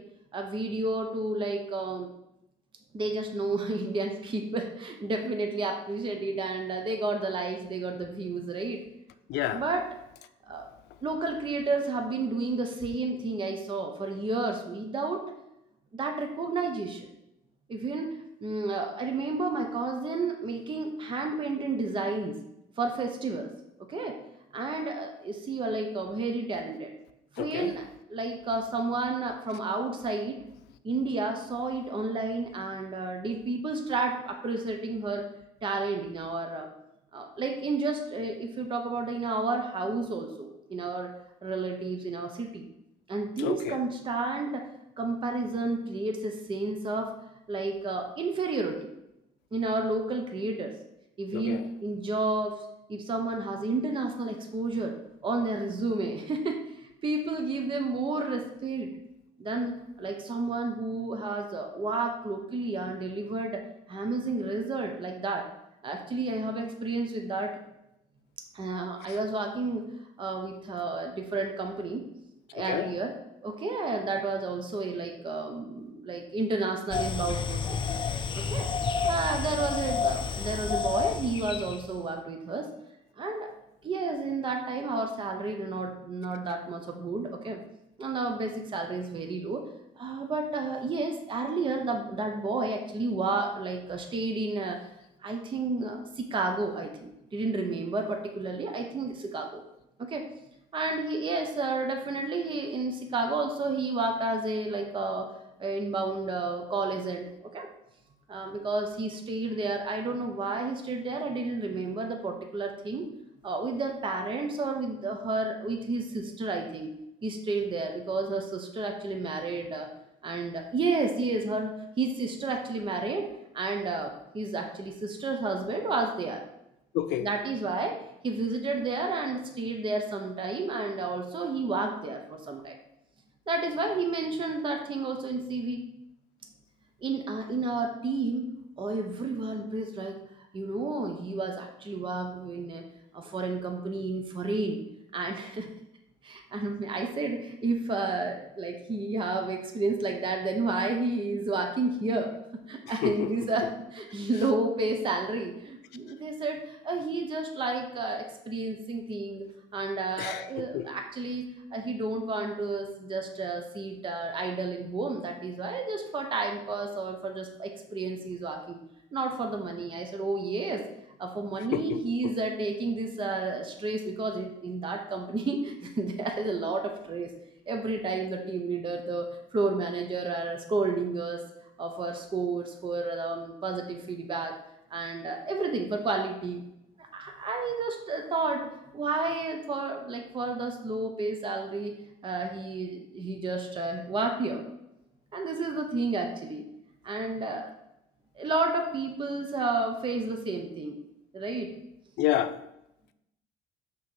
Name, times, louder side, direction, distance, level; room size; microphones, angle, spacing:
voice 1, 0.3-2.1 2.9-8.8 9.5-9.8 10.5-10.7 11.0-15.2 15.9-17.1 17.7-18.1 18.4-22.4 22.8-23.5 23.9-24.1 24.5-26.9 27.3-30.4 30.8-35.3 35.6-36.7 37.1-41.1 41.4-42.7 43.1-44.7 45.0-47.1 47.5-48.9 49.5-50.7 51.2-52.5 52.9-54.9 55.2-58.9 59.4-63.6 63.9-65.5 65.8-67.6 68.5-69.8 70.2-72.0 72.5-73.1 73.4-77.8 78.3-78.7 79.0-82.7 83.2-83.5 83.8-87.6 88.0-89.6 90.0-94.8 95.2-99.6 100.0-100.2 100.7-105.3 105.6-107.7 108.3-113.1 113.4-116.9 117.2-119.9 120.2-123.3 123.5-126.4 127.2-128.0 128.2-132.8 133.5-135.8 137.0-138.4 138.8-140.2 140.5-142.8 143.1-144.8 145.1-145.7 146.2-152.3 152.7-159.4 159.7-168.8 169.1-170.8 171.2-177.3 177.7-181.4 181.8-184.6 184.9-186.6 187.0-191.9 192.2-194.6 195.3-196.7 197.0-197.7 198.4-201.0 201.3-201.7, right 3 dB, 30° right, 0.7 m, -31 dB
voice 2, 9.3-9.6 27.4-27.8 43.4-43.8 51.3-51.7 69.0-69.2 72.7-72.9 126.9-127.3 152.9-153.3 160.2-160.9 171.7-172.3 202.2-202.6, left 12 dB, 85° left, 0.5 m, -30 dB
sound 1, 76.9-81.9, left 6 dB, 30° left, 0.4 m, -30 dB
6.2 x 3.0 x 5.4 m
cardioid pair, 110°, 17 cm